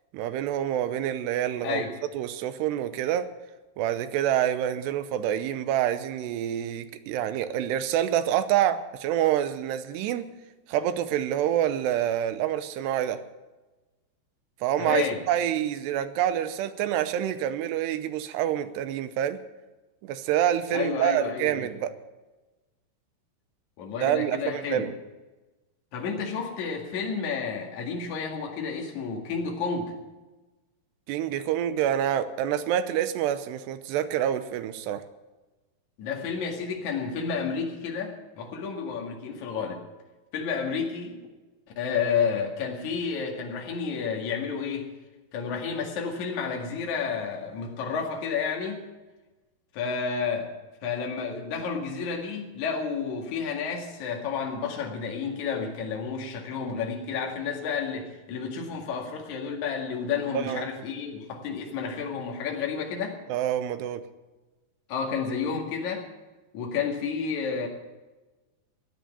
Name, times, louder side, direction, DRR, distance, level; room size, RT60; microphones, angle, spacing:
voice 1, 0.1-1.8 2.1-3.3 3.8-10.3 10.7-13.2 14.6-19.4 20.0-21.9 24.0-24.9 31.1-35.0 60.3-60.7 63.3-64.0, right 11 dB, 85° right, 12 dB, 3.0 m, -27 dB
voice 2, 1.6-1.9 14.8-15.2 20.7-21.7 23.8-24.9 25.9-29.9 36.0-39.8 40.3-41.1 41.8-44.9 45.3-48.8 49.7-50.5 50.8-63.2 64.9-66.0 66.5-67.7, left 6 dB, 50° left, 1 dB, 3.1 m, -31 dB
15.0 x 10.0 x 8.1 m, 1.2 s
omnidirectional pair, 4.7 m